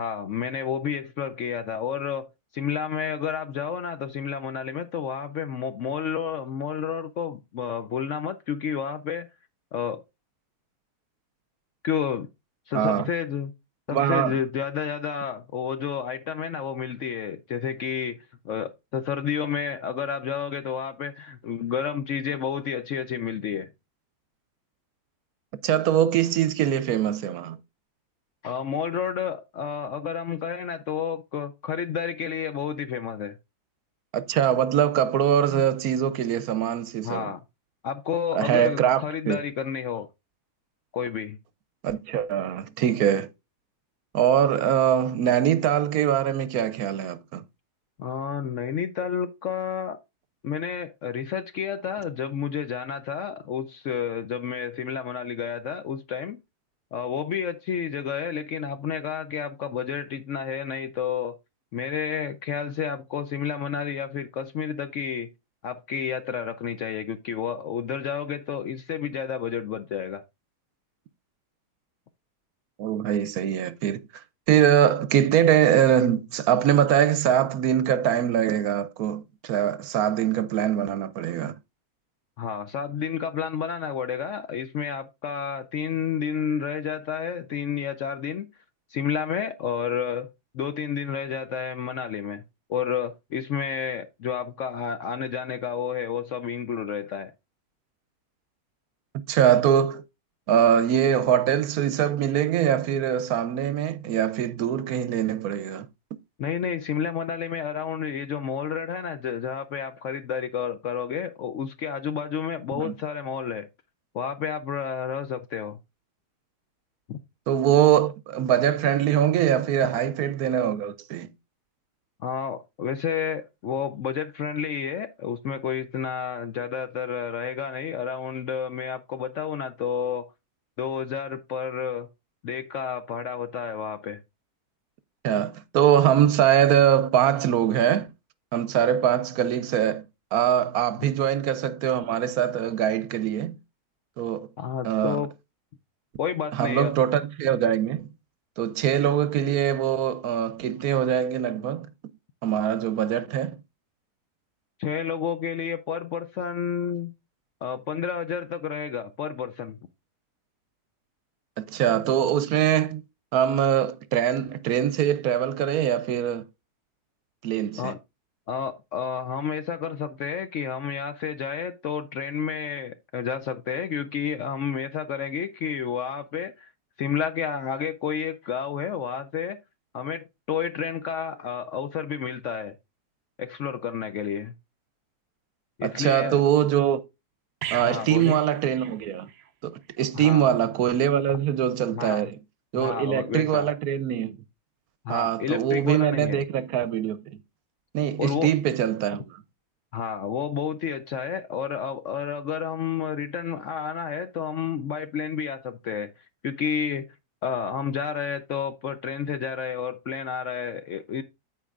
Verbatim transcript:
हाँ, मैंने वो भी एक्सप्लोर किया था। और शिमला में अगर आप जाओ ना, तो शिमला मनाली में, तो वहाँ पे मो, मॉल रो, मॉल रोड को अ, भूलना मत, क्योंकि वहाँ पे अ, क्यों स- हाँ सबसे सबसे वहाँ। ज्यादा ज्यादा वो जो आइटम है ना वो मिलती है। जैसे कि अ, तो सर्दियों में अगर आप जाओगे तो वहाँ पे गर्म चीजें बहुत ही अच्छी अच्छी मिलती है। अच्छा, तो वो किस चीज के लिए फेमस है वहाँ? अ, मॉल रोड अ, अगर हम कहें ना तो वो क- खरीदारी के लिए बहुत ही फेमस है। अच्छा, मतलब कपड़ों और चीजों के लिए, सामान से सब हाँ, आपको है, अगर क्राफ्ट पे। खरीदारी करनी हो कोई भी। अच्छा, ठीक है। और अ, नैनीताल के बारे में क्या ख्याल है आपका? अ, नैनीताल का मैंने रिसर्च किया था जब मुझे जाना था। उस जब मैं शिमला मनाली गया था उस टाइम, वो भी अच्छी जगह है, लेकिन आपने कहा कि आपका बजट इतना है नहीं, तो मेरे ख्याल से आपको शिमला मनाली या फिर कश्मीर तक ही आपकी यात्रा रखनी चाहिए, क्योंकि वो उधर जाओगे तो इससे भी ज्यादा बजट बच जाएगा। ओ भाई, सही है। फिर फिर अ, कितने डे- अ, आपने बताया कि सात दिन का टाइम लगेगा आपको, ट्रैव- सात दिन का प्लान बनाना पड़ेगा। हाँ, सात दिन का प्लान बनाना पड़ेगा। इसमें आपका तीन दिन रह जाता है, तीन या चार दिन शिमला में, और दो तीन दिन रह जाता है मनाली में। और इसमें जो आपका आ- आने जाने का वो है वो सब इंक्लूड रहता है। अच्छा, तो अ, ये होटल्स ये सब मिलेंगे या फिर सामने में या फिर दूर कहीं लेने पड़ेगा? नहीं नहीं, शिमला मनाली में अराउंड ये जो मॉल रोड है ना, ज- जहाँ पे आप खरीदारी कर, करोगे, उ- उसके आजू बाजू में बहुत हम्म। सारे मॉल है। वहाँ पे आप रह रह सकते हो। तो वो बजट फ्रेंडली होंगे या फिर हाई फेट देना होगा उस पे? हाँ, वैसे वो बजट फ्रेंडली ही है, उसमें कोई इतना ज्यादातर रहेगा नहीं। अराउंड मैं आपको बताऊँ ना तो दो हजार पर डे का भाड़ा होता है वहाँ पे। अच्छा, तो हम शायद पांच लोग हैं, हम सारे पांच कलीग्स हैं। आ, आप भी ज्वाइन कर सकते हो हमारे साथ गाइड के लिए। तो हाँ, आ, तो कोई बात हम नहीं है। लोग टोटल छः हो जाएंगे। तो छः लोगों के लिए वो आ, कितने हो जाएंगे लगभग, हमारा जो बजट है? छह लोगों के लिए पर पर्सन पंद्रह हजार तक रहेगा पर पर्सन। अच्छा, तो उसमें हम ट्रेन ट्रेन से ट्रेवल करें या फिर प्लेन अ, से? अ, अ, हम ऐसा कर सकते हैं कि हम यहाँ से जाए तो ट्रेन में जा सकते हैं, क्योंकि हम ऐसा करेंगे कि वहाँ पे शिमला के आगे कोई एक गांव है, वहाँ से हमें टॉय ट्रेन का अ, अवसर भी मिलता है एक्सप्लोर करने के लिए। अच्छा, इसलिए तो वो जो हाँ, स्टीम बोलिए। वाला ट्रेन हो गया, तो स्टीम हाँ वाला कोयले वाला से जो चलता है, हाँ जो हाँ, इलेक्ट्रिक वैसा। वाला ट्रेन नहीं है। हाँ, हाँ, तो वो इलेक्ट्रिक भी वाला मैंने नहीं है। देख रखा है वीडियो पे। नहीं, और वो स्टीम पे चलता है वो। हाँ, वो बहुत ही अच्छा है। और अब और अगर हम रिटर्न आना है तो हम बाय प्लेन भी आ सकते हैं, क्योंकि अ, हम जा रहे हैं तो ट्रेन से जा रहे हैं और प्लेन आ रहा है।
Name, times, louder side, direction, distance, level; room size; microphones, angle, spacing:
voice 1, 0.0-9.3 9.7-10.0 11.8-12.3 12.7-13.5 13.9-23.7 28.4-33.4 37.0-37.4 37.8-40.1 40.9-41.4 48.0-50.0 50.4-56.4 56.9-61.4 61.7-65.3 65.6-70.2 82.4-88.5 88.9-92.4 92.7-97.3 106.4-113.7 114.1-115.8 117.1-117.2 122.2-130.3 130.8-132.1 132.4-134.2 144.6-145.3 146.2-146.9 154.8-157.1 157.6-159.8 167.8-168.0 168.5-176.7 177.0-179.6 179.9-182.7 183.4-184.5 185.8-186.4 187.8-188.4 190.1-190.5 191.9-192.3 192.8-193.7 195.0-196.4 198.2-198.5 199.9-206.1 206.4-207.1 207.4-211.2, left 8 dB, 65° left, 0.8 m, -30 dB
voice 2, 12.7-13.1 13.9-14.4 25.6-27.6 34.1-37.3 38.3-39.4 41.8-43.3 44.1-47.4 72.8-74.0 74.5-81.6 99.1-100.0 100.5-105.9 112.7-112.9 117.5-121.3 135.2-138.1 138.5-140.1 140.3-143.6 144.2-144.5 144.8-145.3 146.5-148.1 148.6-151.9 152.4-153.6 161.6-163.0 163.3-166.4 167.4-167.9 185.8-187.0 187.7-189.3 189.6-192.4 192.7-194.4 195.1-197.4 197.9-199.4, right 10 dB, 70° right, 1.0 m, -23 dB
sound 1, 187.6-189.5 189.8-190.0, right 10 dB, 90° right, 0.5 m, -37 dB
13.5 x 4.6 x 2.4 m
omnidirectional pair, 1.7 m